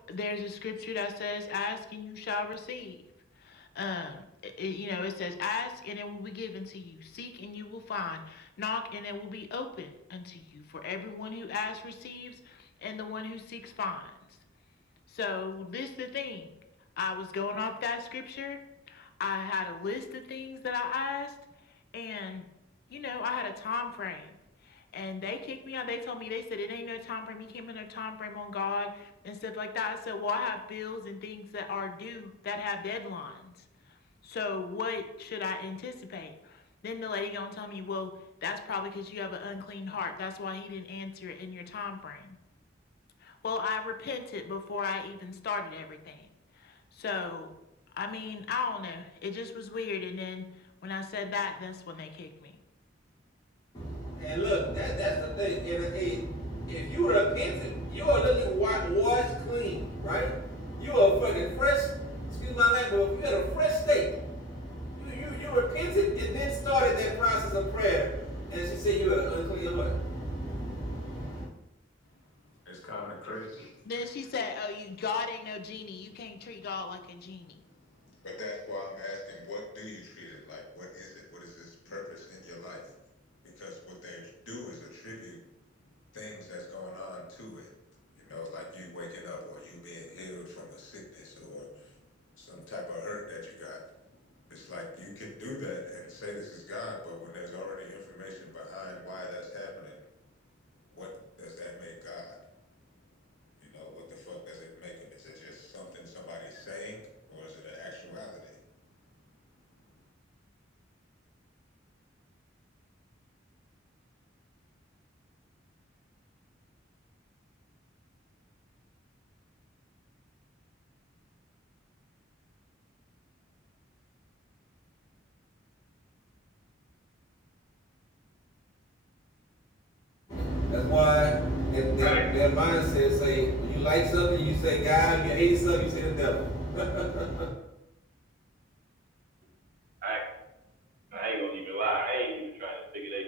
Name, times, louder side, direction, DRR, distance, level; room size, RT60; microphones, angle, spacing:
voice 1, 0.1-3.0 3.4-14.1 15.1-16.5 17.0-18.6 18.9-21.3 21.9-22.5 22.9-24.3 24.6-33.6 34.2-38.1 38.4-42.4 43.2-46.3 46.6-47.5 47.9-52.5 73.9-77.6, left 5 dB, 55° left, 8 dB, 0.3 m, -36 dB
voice 2, 53.7-71.4 130.3-137.5, equal, 20° left, -9 dB, 0.8 m, -27 dB
voice 3, 72.0-74.2 75.8-76.6 77.3-108.6 109.7-110.1, left 2 dB, 80° left, -2 dB, 0.9 m, -44 dB
voice 4, 141.1-143.2, right 2 dB, 50° right, 1 dB, 0.6 m, -32 dB
4.5 x 2.7 x 2.4 m, 0.89 s
head